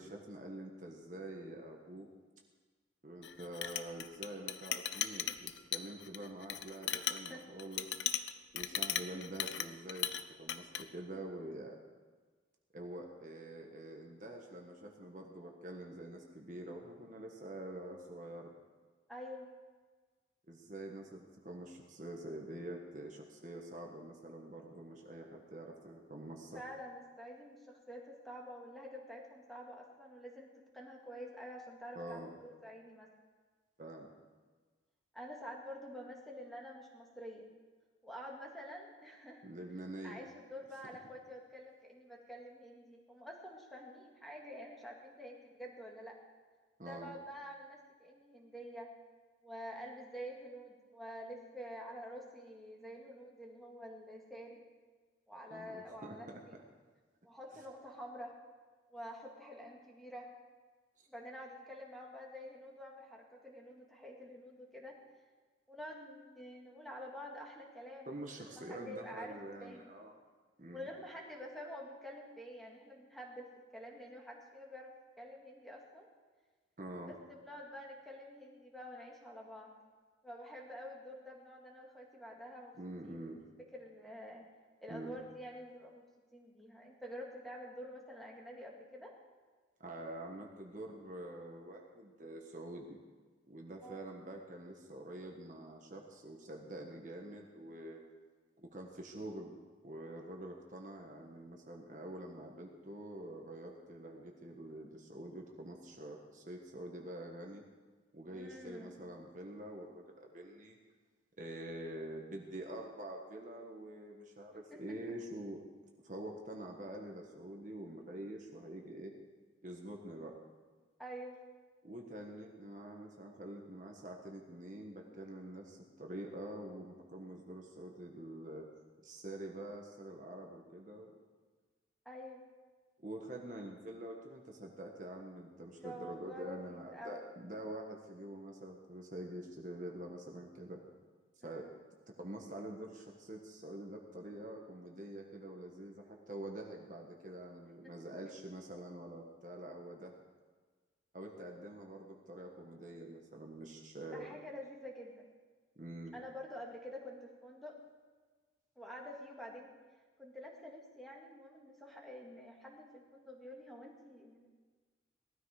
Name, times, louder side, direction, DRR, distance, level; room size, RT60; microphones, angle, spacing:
voice 1, 0.0-2.1 3.0-7.9 8.5-10.1 10.4-11.7 12.7-18.5 20.5-26.6 31.9-32.3 33.8-34.1 39.4-40.2 46.8-47.1 55.5-56.4 57.5-57.6 68.1-70.1 70.6-70.9 76.8-77.1 82.8-83.4 84.9-85.2 89.8-93.0 93.5-98.0 98.6-99.6 99.8-107.6 108.1-110.8 111.4-115.6 116.0-119.1 119.6-120.3 121.8-128.6 129.0-131.1 133.0-140.8 141.4-141.7 142.1-150.1 151.1-154.3 155.8-156.2, right 1 dB, 40° right, 1 dB, 1.4 m, -46 dB
Chink clink, 3.2-10.2 10.5-10.8, left 10 dB, 65° left, 0.7 m, -37 dB
voice 2, 7.1-7.4 19.1-19.5 26.5-33.1 35.1-37.5 38.0-39.5 40.0-46.2 46.9-48.9 49.4-54.6 55.3-56.6 57.2-58.3 58.9-60.3 61.1-65.0 65.7-68.2 68.6-69.9 70.7-76.1 77.1-79.7 80.2-82.7 83.0-83.4 83.7-84.4 84.8-86.0 86.3-89.1 93.8-94.0 108.3-108.9 114.7-115.0 121.0-121.4 132.1-132.4 135.8-137.3 141.4-141.7 147.8-147.9 154.1-155.3 156.1-157.8 158.8-159.7 160.2-164.5, equal, ahead, -1 dB, 2.1 m, -48 dB
18.5 x 13.0 x 5.0 m, 1.4 s
head